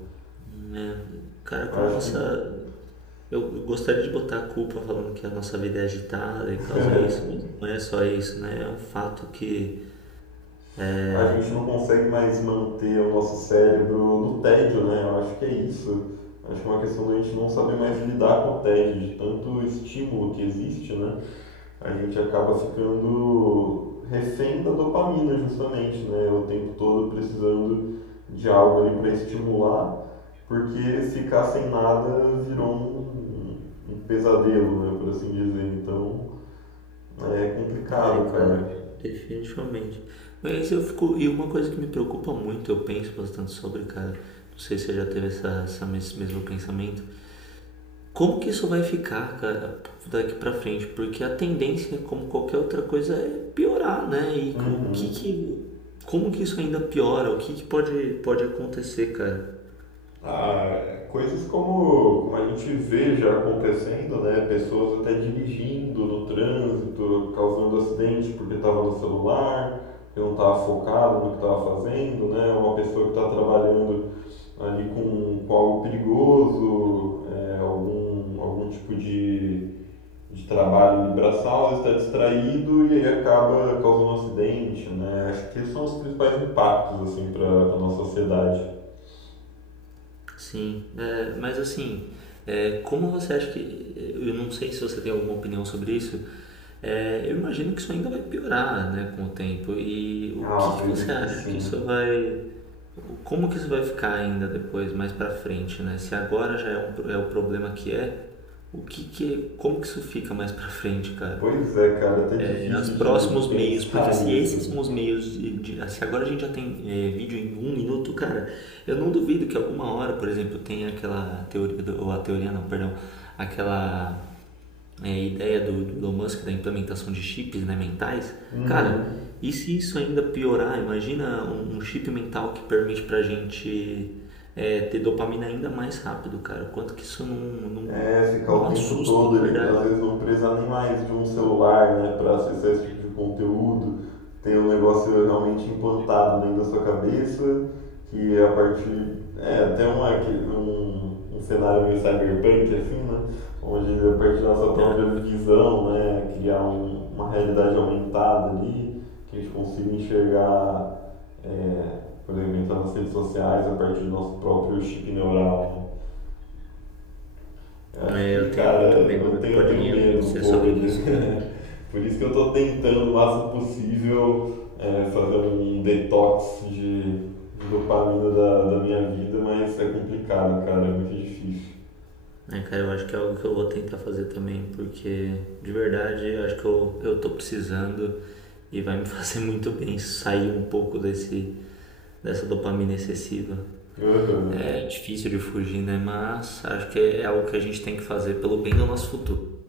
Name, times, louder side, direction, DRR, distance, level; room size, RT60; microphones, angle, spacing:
voice 1, 0.5-2.7 3.3-9.9 10.8-11.3 17.9-18.2 37.9-38.7 39.0-47.6 48.1-49.8 50.1-55.6 56.0-59.5 90.4-102.4 103.0-108.2 108.7-111.4 112.4-124.3 125.0-129.1 129.4-138.1 138.5-139.8 154.8-155.2 159.3-159.7 168.0-171.3 182.5-193.7 194.5-199.4, right 2 dB, 15° right, 3 dB, 0.4 m, -27 dB
voice 2, 1.7-2.2 6.6-7.2 11.1-16.0 16.4-21.1 21.8-23.8 24.1-27.8 28.3-29.9 30.5-33.5 33.8-36.2 37.2-38.6 54.5-55.1 60.2-60.9 61.1-69.7 70.2-74.0 74.6-79.6 80.3-88.6 100.4-101.0 101.4-101.7 111.4-114.7 128.5-129.1 137.9-143.9 144.4-147.6 148.1-153.2 153.6-158.8 159.3-160.8 161.4-161.9 162.3-165.8 167.9-174.4 174.8-177.2 177.5-181.6 194.0-194.6, left 2 dB, 85° left, 1 dB, 0.8 m, -22 dB
2.5 x 2.2 x 3.5 m, 0.96 s
supercardioid pair, 115°, 0 cm